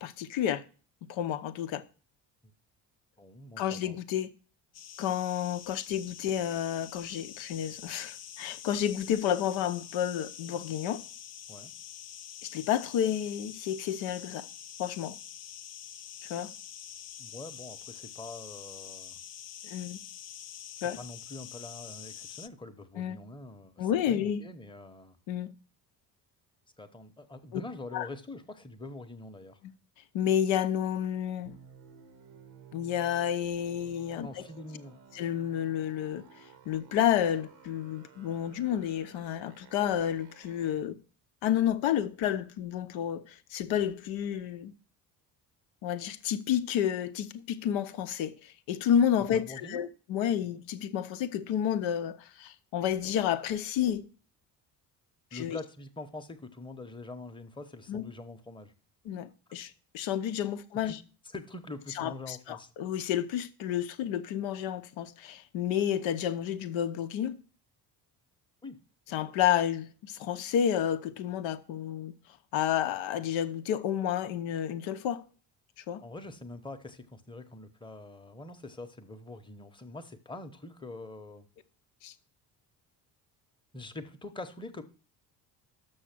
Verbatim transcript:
particulière, pour moi, en tout cas. Oh, moi Quand ça je l'ai va. goûté, quand quand je t'ai goûté, heu, quand j'ai punaise, quand j'ai goûté pour la première fois un McPom bourguignon, Ouais. je l'ai pas trouvé si exceptionnel que ça, franchement, tu vois? Ouais, bon après c'est pas, heu, Mmh. Tu c'est vois? pas non plus un plat, heu, exceptionnel quoi, le bœuf Mmh. bourguignon, hein, heu, c'est Oui, bien, OK, oui. mais heu Mmh. parce que attends, a a demain je dois aller au resto et je crois que c'est du bœuf bourguignon d'ailleurs. Mais il y a nos, mmh, il y a il y en Non, a qui filet disent mignon. que c'est le le le le plat, heu, le plus le plus bon du monde et enfin, en tout cas, heu, le plus, heu ah non, non, pas le plat le plus bon pour eux, c'est pas le plus, on va dire typique, heu, typiquement français et tout le monde Le en bœuf fait, bourguignon? heu, ouais, il typiquement français que tout le monde, heu, on va dire apprécie. Le Je plat typiquement français que tout le monde a déjà mangé une fois, c'est le Mmh. sandwich jambon fromage. Ouais, ch sandwich jambon fromage, C'est le truc le plus c'est un mangé en c'est un France. oui, c'est le plus le truc le plus mangé en France. Mais tu as déjà mangé du bœuf bourguignon? Oui. C'est un plat, heu, français, heu, que tout le monde a con a a déjà goûté au moins une, heu, une seule fois, tu En vois? vrai, je sais même pas qu'est-ce qui est considéré comme le plat, ouais, non, c'est ça, c'est le bœuf bourguignon. C'est moi, c'est pas un truc, heu je serais plutôt cassoulet que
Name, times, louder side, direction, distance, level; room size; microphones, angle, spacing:
voice 1, 0.0-0.6 1.1-1.8 3.6-4.3 5.0-11.0 12.4-14.5 14.8-15.2 16.3-16.5 19.6-20.0 20.8-21.0 23.0-23.2 23.8-24.4 25.3-25.5 27.5-27.6 27.9-28.1 29.6-29.7 30.1-31.5 32.7-34.4 35.1-36.2 36.7-41.0 41.4-44.7 45.8-54.1 55.3-55.6 57.9-58.0 59.0-61.0 62.0-67.4 69.1-72.1 72.5-75.3 75.9-76.0 82.0-82.1, left 10 dB, 65° left, 0.9 m, -30 dB
voice 2, 3.2-4.0 11.5-11.7 17.2-19.2 20.8-25.2 26.8-29.6 34.2-35.0 49.3-49.9 55.3-58.7 60.5-60.6 60.9-61.0 61.3-62.7 68.6-68.8 76.0-81.5 83.7-84.8, left 2 dB, 10° left, 1.0 m, -44 dB
sound 1, 4.7-22.5, left 10 dB, 35° left, 0.5 m, -46 dB
sound 2, 31.4-40.7, right 7 dB, 90° right, 1.1 m, -55 dB
6.4 x 6.3 x 6.0 m
hypercardioid pair, 55°, 50 cm